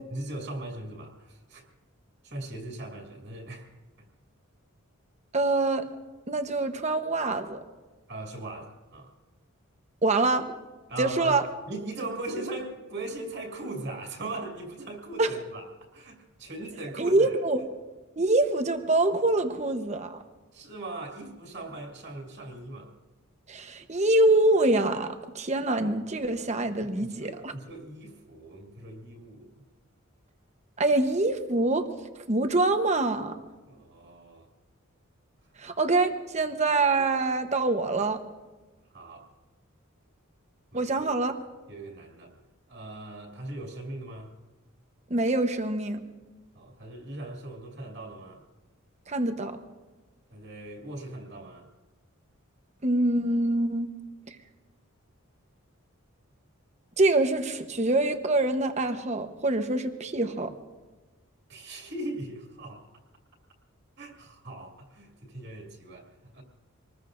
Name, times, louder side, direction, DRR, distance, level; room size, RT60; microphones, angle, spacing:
voice 1, 0.1-1.7 2.2-3.7 8.1-9.1 10.9-11.4 11.7-15.7 15.9-17.4 20.5-22.9 26.8-29.5 33.7-34.5 38.9-39.3 40.7-41.1 41.7-42.4 42.7-44.3 46.5-48.4 50.3-51.7 61.5-62.9 64.0-66.4, right 2 dB, 55° right, 1 dB, 2.4 m, -39 dB
voice 2, 5.3-5.9 6.3-7.6 10.0-10.6 11.0-11.5 15.2-15.4 17.0-17.6 18.2-20.2 23.5-27.5 30.8-31.9 32.3-33.4 35.6-38.2 40.7-41.4 45.1-46.0 49.1-49.6 52.8-53.9 54.3-54.4 57.0-60.5, right 2 dB, 30° right, 7 dB, 1.0 m, -25 dB
25.5 x 20.0 x 2.6 m, 1.2 s
head